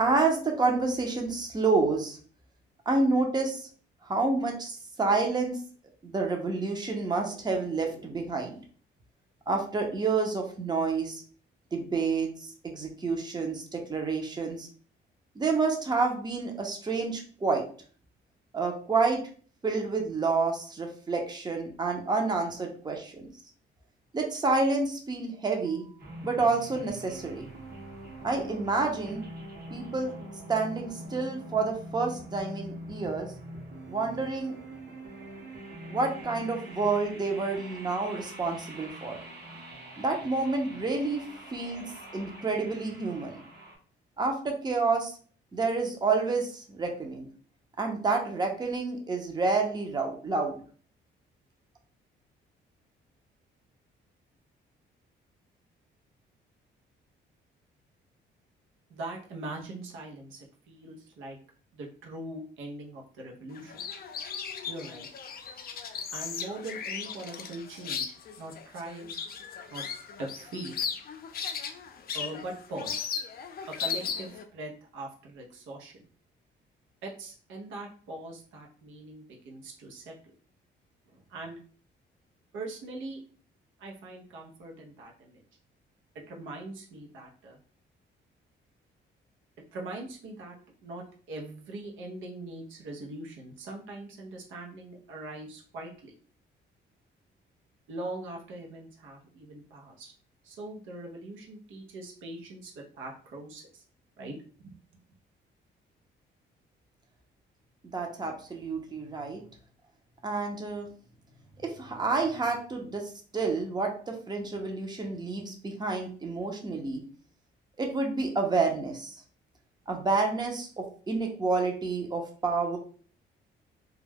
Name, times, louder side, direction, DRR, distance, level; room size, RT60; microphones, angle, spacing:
voice 1, 0.0-2.2 2.9-3.7 4.0-5.6 6.0-8.6 9.5-11.2 11.7-14.7 15.4-17.6 18.5-19.2 19.6-23.3 24.1-25.8 26.2-27.5 28.2-29.2 29.7-30.1 30.5-33.3 33.9-34.6 35.9-39.2 40.0-41.2 41.5-43.4 44.2-45.2 45.5-47.3 47.8-50.6 107.9-109.4 110.2-110.9 111.6-117.0 117.8-119.1 119.9-122.8, right 3 dB, 20° right, 3 dB, 0.6 m, -29 dB
sound 1, 26.0-43.8, right 1 dB, 55° right, 1.0 m, -44 dB
voice 2, 58.9-61.4 61.7-63.8 64.7-65.1 66.1-69.1 69.7-69.8 70.2-70.7 72.1-73.0 73.7-76.0 77.0-80.1 81.1-81.6 82.5-83.2 83.8-85.4 86.1-87.6 89.7-96.1 97.9-100.1 100.4-103.8 104.2-104.7, right 2 dB, 80° right, 0 dB, 0.7 m, -41 dB
sound 2, 63.5-74.4, left 6 dB, 50° left, 0.4 m, -37 dB
2.3 x 2.1 x 3.3 m, 0.43 s
cardioid pair, 90°, 20 cm